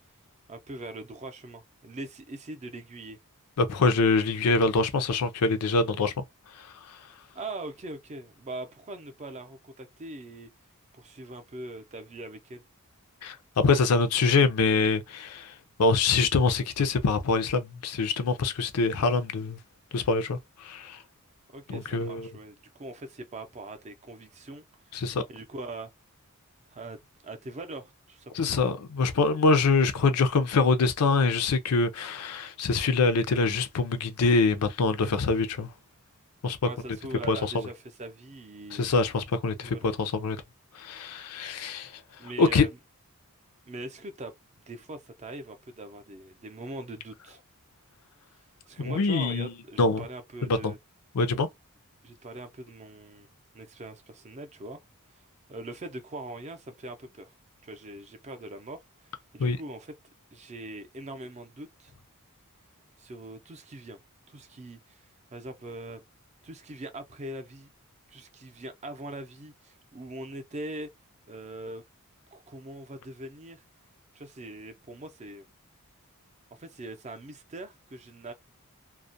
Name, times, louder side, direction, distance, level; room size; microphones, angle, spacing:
voice 1, 0.5-3.2 7.3-10.5 10.9-12.6 21.5-24.6 25.3-25.9 26.7-27.0 27.2-28.6 36.6-38.9 39.6-39.9 42.2-42.8 43.7-44.3 44.7-47.4 48.7-50.8 52.0-53.3 53.5-54.8 55.5-57.3 57.6-59.9 60.3-61.9 63.0-64.0 64.3-66.0 66.4-67.7 68.1-70.9 71.3-71.8 72.3-73.6 74.1-75.5 76.5-78.3, right 2 dB, 30° right, 0.5 m, -41 dB
voice 2, 3.6-6.2 6.5-7.0 13.2-19.6 19.9-21.0 21.7-22.3 24.9-25.2 28.3-35.7 36.4-36.7 37.3-37.4 38.7-40.4 40.7-42.0 42.4-42.7 48.8-49.5 49.8-50.0 50.4-50.7 51.1-51.5 59.4-59.6, left 4 dB, 85° left, 0.5 m, -25 dB
2.3 x 2.1 x 2.5 m
head